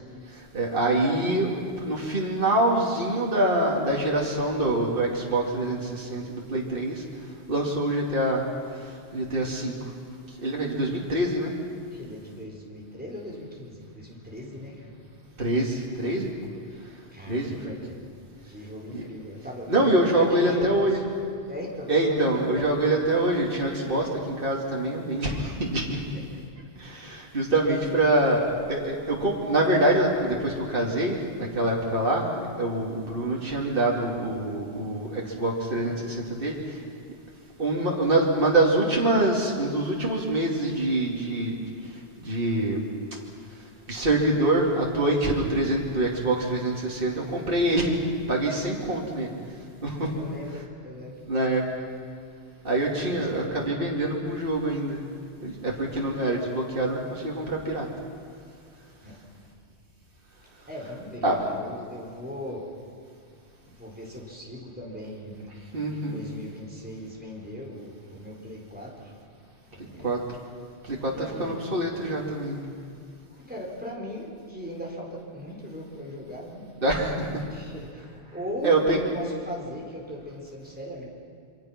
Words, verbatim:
É, aí, no finalzinho da, da geração do, do Xbox trezentos e sessenta e do Play três, lançou o G T A, G T A cinco. Ele é de dois mil e treze, né? Ele é de dois mil e treze ou dois mil e quinze? dois mil e treze, né? treze? treze? treze, velho. Não, e eu jogo ele até hoje. É, então. É, então, eu jogo ele até hoje. Eu tinha um Xbox aqui em casa também. Eu tenho... Justamente pra... Eu, na verdade, depois que eu casei, naquela época lá, eu, o Bruno tinha me dado o, o, o Xbox trezentos e sessenta dele. Uma, uma das últimas, um dos últimos meses de, de, de, de servidor atuante do, trezentos, do Xbox trezentos e sessenta, eu comprei ele, paguei cem conto nele. Na época. Aí eu tinha, eu acabei vendendo com o jogo ainda. É porque não era desbloqueado, não conseguia comprar pirata. É, vamos ver. Ah. Eu vou, vou ver se eu sigo também. Uhum. Em dois mil e vinte e seis vender o, o meu Play quatro. Play quatro. Play quatro tá ficando obsoleto já também. Cara, pra mim, que ainda falta muito jogo pra eu jogar. Ou é, eu tenho... posso fazer, que eu tô pensando seriamente.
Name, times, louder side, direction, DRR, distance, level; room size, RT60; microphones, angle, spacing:
voice 1, 0.3-7.0 7.5-8.4 8.8-9.8 10.4-11.5 15.4-16.3 17.3-17.7 18.9-19.0 19.7-21.0 21.9-26.0 26.8-36.8 37.6-41.6 42.2-42.8 43.9-47.9 48.3-49.3 49.8-50.1 51.3-51.6 52.6-55.0 55.4-57.9 61.2-61.4 65.7-66.2 70.0-70.2 70.8-72.6 76.8-77.4 78.6-79.0, right 1 dB, 55° right, -2 dB, 2.9 m, -25 dB
voice 2, 11.9-14.9 17.1-18.0 18.4-21.1 21.5-22.7 26.1-26.2 50.1-51.2 52.8-53.8 59.0-59.2 60.7-62.6 63.6-65.5 66.0-69.1 69.7-70.1 71.0-71.8 73.3-76.7 77.5-81.0, equal, 10° right, -3 dB, 4.8 m, -38 dB
27.0 x 24.5 x 6.0 m, 2.3 s
omnidirectional pair, 1.1 m